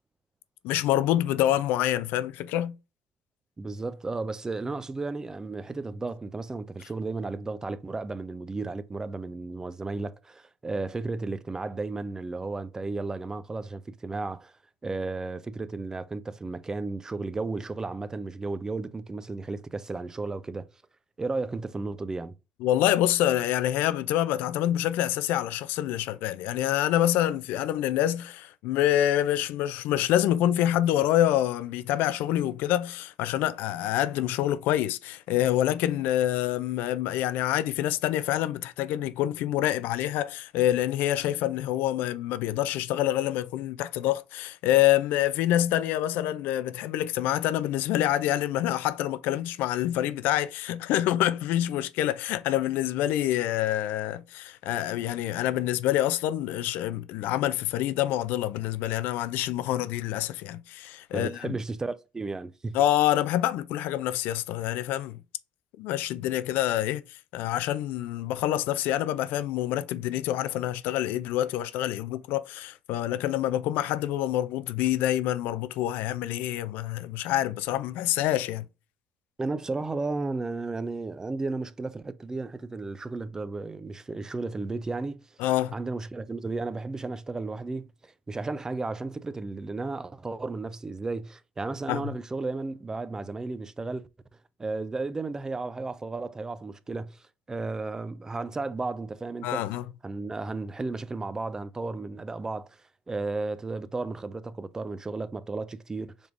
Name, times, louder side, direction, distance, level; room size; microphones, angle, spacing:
voice 1, 0.6-2.7 22.6-61.5 62.7-65.2 65.8-78.6 85.4-85.7 91.9-92.1 99.4-99.8, left 13 dB, 75° left, 0.4 m, -26 dB
voice 2, 3.6-14.5 14.8-20.7 21.2-22.3 61.1-62.8 79.4-85.3 85.7-94.1 94.6-99.6 100.0-102.8 103.1-106.1, right 3 dB, 20° right, 0.4 m, -34 dB
5.1 x 3.4 x 2.5 m
supercardioid pair, 90°, 3 cm